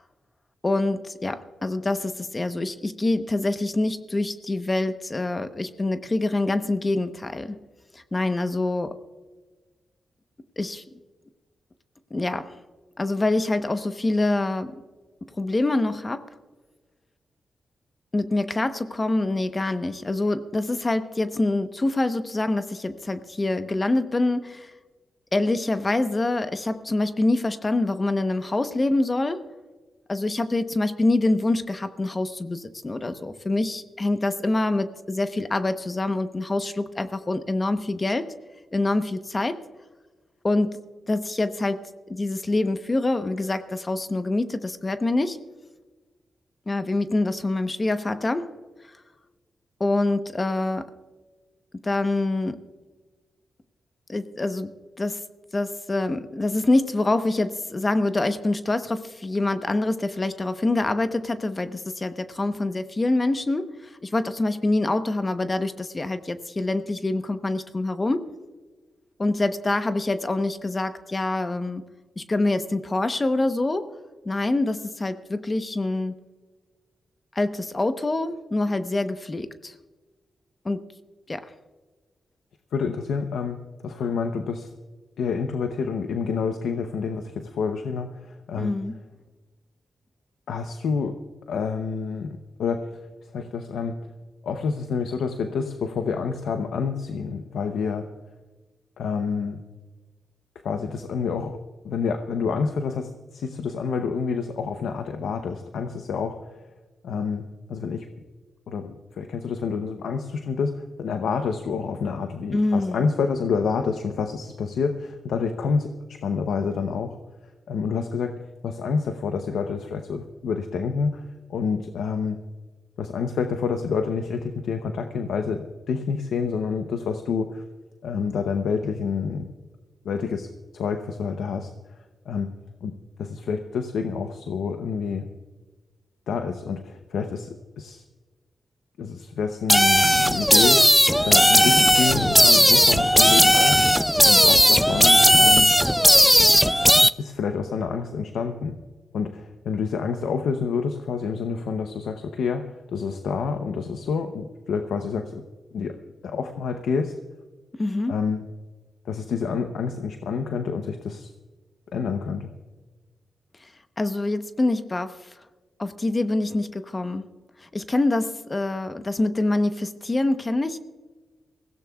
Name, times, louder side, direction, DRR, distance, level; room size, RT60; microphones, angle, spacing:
voice 1, 0.6-7.6 7.9-9.0 10.6-10.8 12.1-12.6 13.0-14.8 15.4-16.3 18.1-24.7 25.3-29.4 30.1-38.3 38.7-39.6 40.4-40.8 41.1-41.8 42.1-45.4 46.7-48.5 49.8-50.9 51.8-52.6 54.1-54.7 55.0-55.2 55.5-68.3 69.2-71.8 72.2-73.9 74.2-76.1 77.3-79.7 80.6-80.8 81.3-81.5 88.6-88.9 112.5-113.0 157.8-158.1 163.6-163.7 164.0-165.3 165.8-167.3 167.6-170.8, left 2 dB, 30° left, 10 dB, 0.9 m, -25 dB
voice 2, 82.7-83.6 83.8-84.7 85.2-88.7 90.5-91.2 91.5-92.9 93.3-94.0 94.4-98.1 99.0-99.6 100.6-101.6 101.8-106.6 107.0-108.1 108.7-117.2 117.7-121.2 121.5-122.4 123.0-127.6 128.0-129.5 130.0-130.5 130.7-131.7 132.3-132.5 132.8-135.3 136.3-138.0 139.0-141.0 141.2-145.7 147.2-148.8 149.1-155.4 155.7-155.9 156.2-157.1 158.1-158.5 159.0-161.3 161.9-162.5, left 5 dB, 90° left, 6 dB, 0.7 m, -28 dB
sound 1, 139.7-147.1, equal, 5° left, 0.4 m, -16 dB
23.0 x 16.0 x 2.3 m, 1.3 s
cardioid pair, 70°, 0 cm